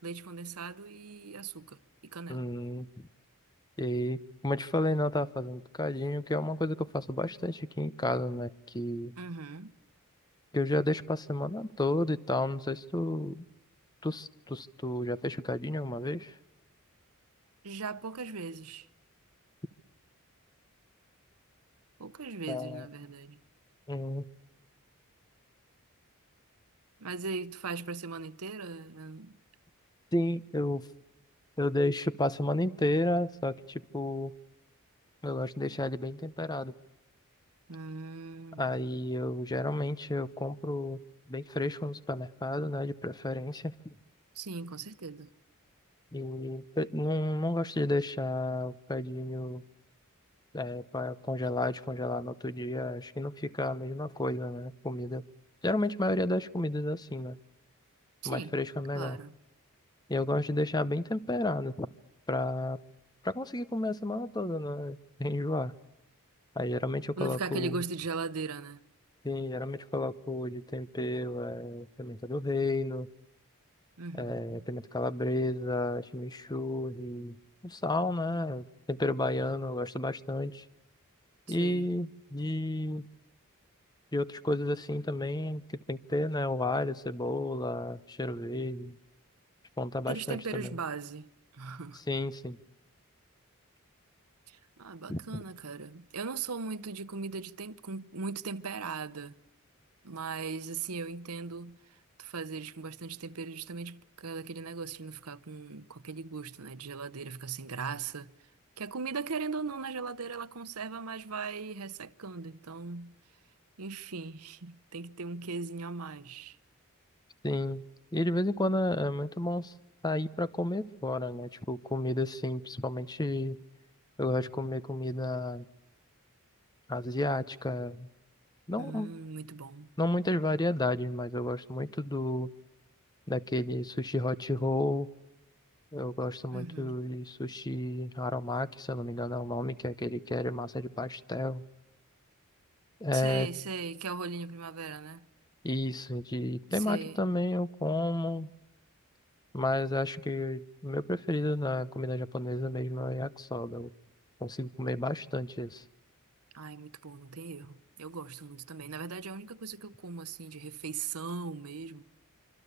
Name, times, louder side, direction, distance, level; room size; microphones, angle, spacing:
voice 1, 0.0-2.5 9.2-9.7 17.6-18.9 22.0-23.4 27.0-29.4 37.7-38.6 44.3-45.3 58.2-58.6 58.9-59.3 67.2-68.8 74.0-74.6 81.5-81.9 90.1-92.0 94.5-99.4 100.0-108.3 108.8-113.1 113.8-116.6 128.8-129.9 136.5-137.0 143.1-145.3 146.7-147.2 156.5-162.0, right 4 dB, 85° right, 1.0 m, -39 dB
voice 2, 2.3-3.1 3.8-9.1 10.5-13.4 14.0-16.3 22.5-22.9 23.9-24.3 30.1-30.9 31.6-34.3 35.2-36.7 38.6-41.0 41.3-43.7 46.1-49.6 50.5-55.2 55.6-57.4 58.2-59.2 60.1-61.9 62.3-62.8 63.2-65.7 66.6-67.8 69.2-73.1 74.2-77.3 77.6-80.6 81.5-83.0 84.1-89.0 89.8-90.7 92.1-92.6 95.1-95.4 117.4-117.8 118.1-119.7 120.0-123.6 124.2-125.6 126.9-128.1 128.7-129.1 130.0-132.5 133.3-135.1 135.9-141.6 143.0-143.5 145.6-148.5 149.5-153.9 154.4-155.8, left 1 dB, 20° left, 0.9 m, -32 dB
26.0 x 25.5 x 8.3 m
head